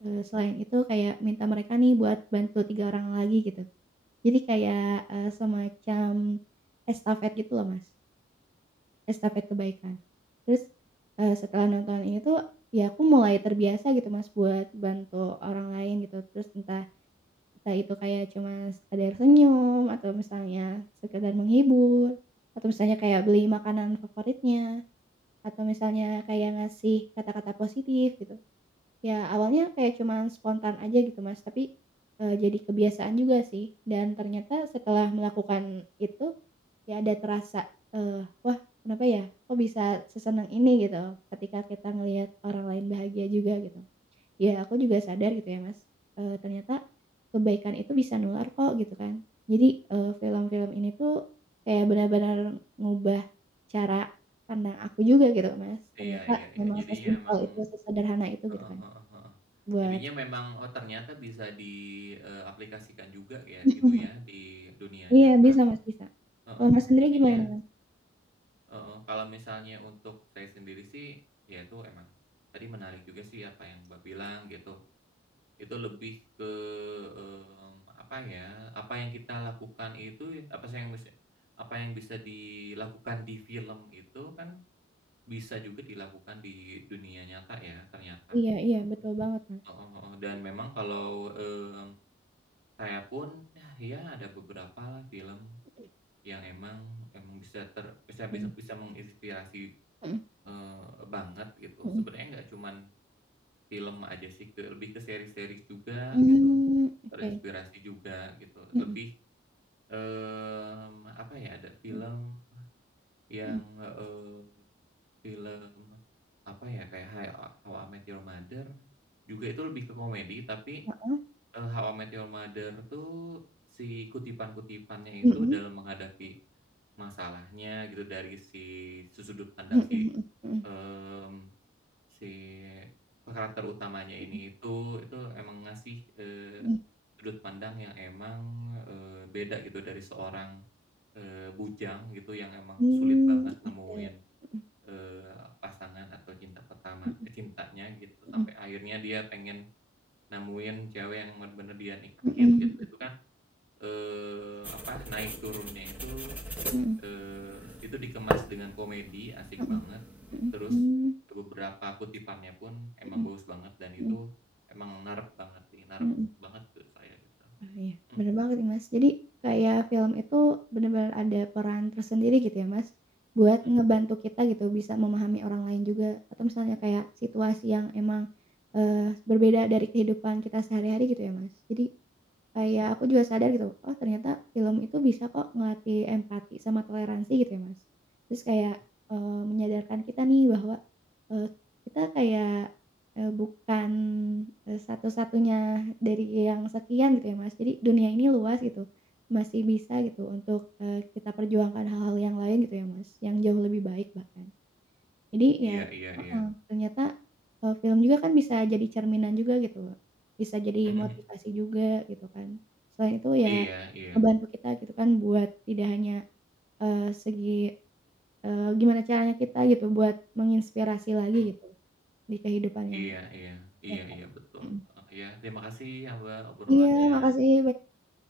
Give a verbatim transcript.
Eee, selain itu kayak minta mereka nih buat bantu tiga orang lagi gitu. Jadi kayak, eee, semacam estafet gitu loh, Mas. Estafet kebaikan. Terus, eee, setelah nonton ini tuh, ya aku mulai terbiasa gitu Mas buat bantu orang lain gitu. Terus entah entah itu kayak cuma sekedar senyum atau misalnya sekedar menghibur, atau misalnya kayak beli makanan favoritnya, atau misalnya kayak ngasih kata-kata positif gitu. Ya awalnya kayak cuman spontan aja gitu Mas, tapi, eee, jadi kebiasaan juga sih dan ternyata setelah melakukan itu, ya ada terasa, eee, "Wah kenapa ya, kok bisa seseneng ini?" gitu, ketika kita ngelihat orang lain bahagia juga gitu. Ya aku juga sadar gitu ya Mas, eee, ternyata kebaikan itu bisa nular kok gitu kan. Jadi, eee, film-film ini tuh kayak benar-benar ngubah cara pandang aku juga gitu Mas, Iya ternyata iya iya. memang Jadinya sesimpel emang itu, sesederhana itu gitu heeh kan, heeh heeh. buat Jadinya memang, oh ternyata bisa di, eee, aplikasikan juga ya gitu ya di dunia Iya nyata. bisa Mas, bisa. Kalau Heeh, Mas sendiri jadinya gimana Mas? heeh, kalau misalnya untuk saya sendiri sih, ya itu emang tadi menarik juga sih apa yang Mbak bilang gitu. Itu lebih ke, mmm, apa ya, apa yang kita lakukan itu apa sih yang bisa apa yang bisa dilakukan di film itu kan bisa juga dilakukan di dunia nyata ya ternyata. Iya iya, betul banget Mas. Heeh heeh, dan memang kalau, mmm, saya pun ya ada beberapa lah film yang emang emang bisa ter bisa bisa Mhm. bisa menginspirasi, Mhm. eee, banget gitu. Mhm. Sebenarnya nggak cuman film aja sih, ke lebih ke series-series juga gitu, Mmm, oke. terinspirasi juga gitu. Mhm. Lebih, mmm, apa ya, ada Mhm. film yang, Mhm. eee, film apa ya, kayak Hay How I Met Your Mother, juga itu lebih ke komedi tapi, Heeh. eee, How I Met Your Mother tuh si kutipan-kutipannya itu Mhm. dalam menghadapi masalahnya gitu dari si sudut pandang Mhm si, mhm mhm. mmm, si karakter utamanya Mhm. ini itu itu emang ngasih, eee, Mhm. sudut pandang yang emang, eee, beda gitu dari seorang, eee, bujang gitu yang emang sulit Mmm, banget oke. nemuin, Mhm. eee, pasangan atau cinta pertama Mhm. cintanya gitu, Mhm. sampai akhirnya dia pengen nemuin cewek yang bener-bener dia nikahin gitu. Mhm. Itu kan, eee, apa, naik turunnya itu, Mhm. eee, itu dikemas dengan komedi, asik Mhm. banget. Mhm, Terus mmm. beberapa kutipannya pun emang Mhm. bagus banget dan Mhm. itu emang ngarep banget sih, ngarep Mhm. banget ke saya gitu. Oh iya, Mhm. bener banget nih Mas. Jadi kayak film itu bener-bener ada peran tersendiri gitu ya Mas, buat Mhm. ngebantu kita gitu bisa memahami orang lain juga atau misalnya kayak situasi yang emang, eee, berbeda dari kehidupan kita sehari-hari gitu ya Mas. Jadi kayak aku juga sadar gitu, oh ternyata film itu bisa kok ngelatih empati sama toleransi gitu ya Mas. Terus kayak, eee, menyadarkan kita nih bahwa, eee, kita kayak, eee, bukan, eee, satu-satunya dari yang sekian gitu ya Mas. Jadi dunia ini luas gitu, masih bisa gitu untuk, eee, kita perjuangkan hal-hal yang lain gitu ya Mas, yang jauh lebih baik bahkan. Jadi ya Iya iya heeh, iya. ternyata, eee, film juga kan bisa jadi cerminan juga gitu loh, bisa jadi Mhm mhm. motivasi juga gitu kan. Selain itu ya Iya iya. ngebantu kita gitu kan buat tidak hanya, eee, segi, eee, gimana caranya kita gitu buat menginspirasi lagi Mhm. gitu, di kehidupan yang Iya iya. Iya nyata. iya, betul. Mhm. Heeh, iya terima kasih ya Mbak Iya, obrolannya. makasih ba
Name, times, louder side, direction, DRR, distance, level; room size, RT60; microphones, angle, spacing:
voice 1, 0.0-3.7 4.2-6.4 6.9-7.8 9.1-10.0 10.5-10.6 11.2-12.4 12.7-16.9 17.7-20.8 21.1-22.2 22.6-24.8 25.6-27.0 27.6-28.4 29.0-31.7 32.2-36.3 36.9-37.6 37.9-38.6 38.8-41.2 41.5-43.8 44.4-45.7 46.2-46.8 47.3-49.2 49.5-51.2 51.7-53.3 53.7-54.1 54.5-58.8 59.7-60.0 63.6-64.1 65.1-66.1 66.6-67.6 88.3-89.6 95.8-95.9 98.3-98.5 100.0-100.2 101.8-102.0 106.1-106.9 107.2-107.4 108.7-109.0 111.9-112.0 113.5-113.6 121.0-121.2 125.2-125.6 129.7-130.6 136.6-136.8 142.8-143.5 143.9-144.1 144.5-144.6 148.3-148.5 152.2-152.7 156.7-157.0 159.6-159.8 160.3-161.1 163.1-163.3 164.0-164.2 166.0-166.3 167.6-169.1 169.4-172.9 173.4-177.1 177.3-178.3 178.7-181.9 182.5-186.4 186.7-187.7 188.3-188.8 189.1-190.8 191.3-191.5 191.9-192.7 193.2-198.9 199.3-201.0 201.4-204.5 205.3-205.9 206.3-207.1 207.6-209.9 210.4-212.0 212.3-212.6 213.0-213.6 214.1-216.2 216.8-217.7 218.4-221.5 222.3-223.1 223.9-224.0 224.6-224.8 226.7-227.7, right 1 dB, 30° right, 8 dB, 0.4 m, -26 dB
voice 2, 56.0-57.6 58.5-59.3 59.8-65.5 66.5-67.5 68.7-71.2 71.5-72.1 72.5-74.8 75.6-77.8 78.1-81.0 81.7-84.6 85.3-88.4 89.6-91.9 92.8-95.6 96.2-99.7 100.4-102.9 103.7-106.5 107.1-109.1 109.9-112.6 113.3-114.5 115.2-116.0 116.5-118.9 119.3-120.8 121.5-123.4 123.7-126.3 127.0-130.0 130.6-131.5 132.2-132.9 133.3-136.7 137.2-140.6 141.1-144.2 144.8-146.5 146.8-147.1 147.4-148.1 148.3-149.7 150.3-152.1 152.4-152.7 153.0-153.2 153.8-156.4 157.0-160.0 160.5-160.8 161.3-164.3 164.7-166.0 166.4-166.6 167.0-167.2 167.4-167.5 168.1-168.2 205.6-206.5 210.8-211.2 213.4-214.2 221.3-221.5 222.9-227.3, right 2 dB, 50° right, -3 dB, 2.9 m, -41 dB
sound 1, 154.6-160.8, right 1 dB, 10° right, 0.8 m, -38 dB
9.3 x 4.2 x 7.2 m, 0.34 s
head